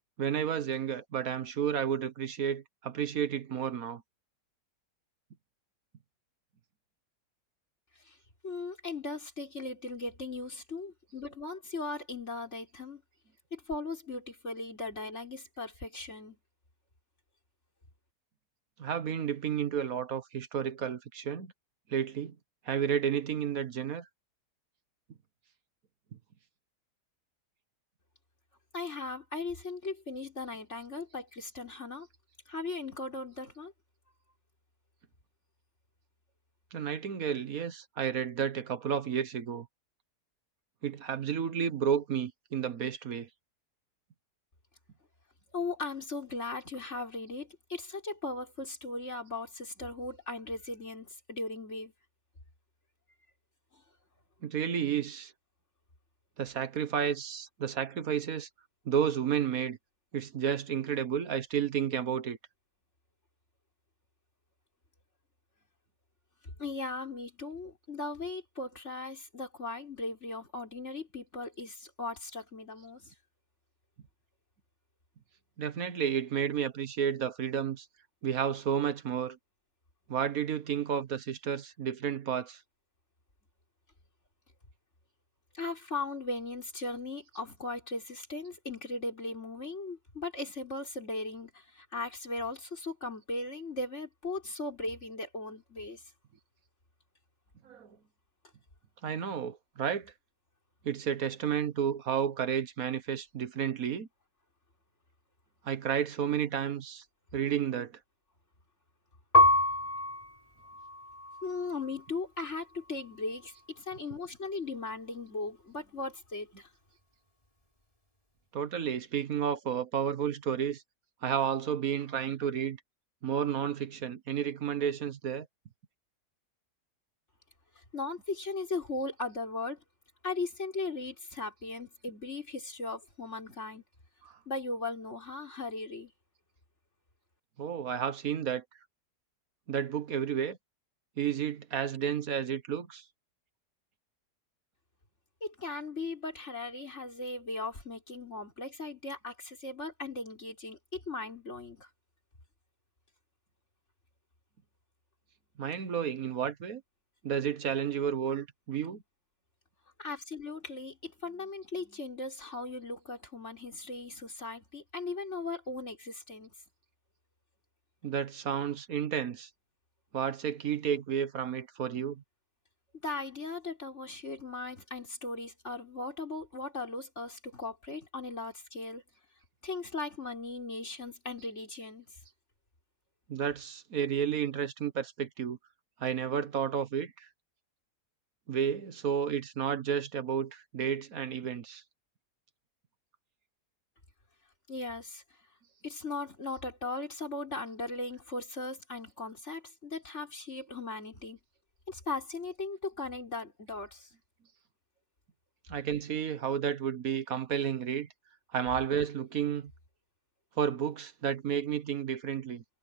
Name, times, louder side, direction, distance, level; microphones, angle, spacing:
voice 1, 0.2-4.0 18.8-21.5 21.9-22.3 22.6-24.1 36.7-39.7 40.8-43.3 54.4-55.3 56.4-58.5 58.8-59.8 60.1-62.4 75.6-77.9 78.2-79.4 80.1-82.6 97.6-97.9 99.0-100.1 100.8-104.1 105.6-107.0 107.3-108.0 118.5-120.8 121.2-122.8 123.2-125.5 134.2-134.3 137.6-138.6 139.7-140.6 141.2-143.0 155.6-156.8 157.2-159.0 168.0-169.5 170.1-172.2 183.3-185.6 186.0-187.3 188.5-191.8 205.7-208.1 208.5-209.7 210.6-212.6, right 8 dB, 60° right, 1.6 m, -31 dB
voice 2, 8.4-13.0 13.5-16.4 28.7-32.1 32.5-33.7 45.5-51.9 66.6-73.1 85.5-96.0 111.4-116.7 127.9-129.8 130.2-133.8 134.5-136.1 145.4-151.9 160.0-166.5 173.0-179.0 179.6-182.1 194.7-195.2 195.8-201.4 201.9-204.1, left 3 dB, 45° left, 4.7 m, -38 dB
Piano, 109.3-112.1 112.7-113.4, left 1 dB, 20° left, 4.1 m, -28 dB
omnidirectional pair, 1.7 m